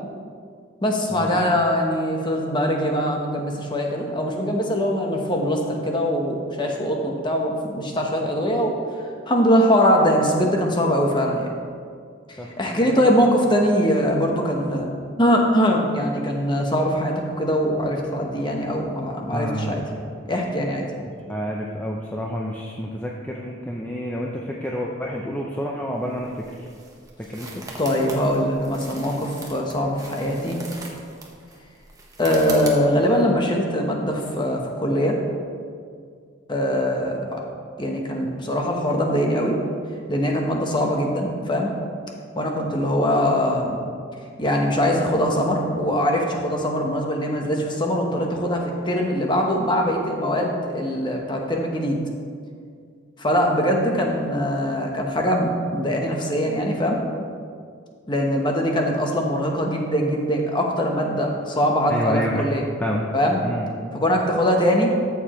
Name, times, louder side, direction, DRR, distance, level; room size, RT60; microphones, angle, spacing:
voice 1, 0.8-8.7 9.3-11.5 12.3-14.9 15.2-19.8 20.3-20.9 27.8-30.6 32.2-35.2 36.5-37.4 37.8-39.5 40.1-41.7 42.4-43.9 44.4-52.0 53.2-57.0 58.1-62.6 63.1-63.4 63.9-64.9, equal, 25° left, 1 dB, 1.0 m, -22 dB
voice 2, 12.4-13.1 19.3-19.8 21.0-26.3 26.6-26.7 27.3-27.6 61.9-62.4 62.8-63.0 63.4-63.9, equal, 10° left, -1 dB, 0.5 m, -29 dB
sound 1, 26.0-33.2, right 2 dB, 20° right, 1.0 m, -40 dB
13.0 x 7.0 x 3.1 m, 2.2 s
head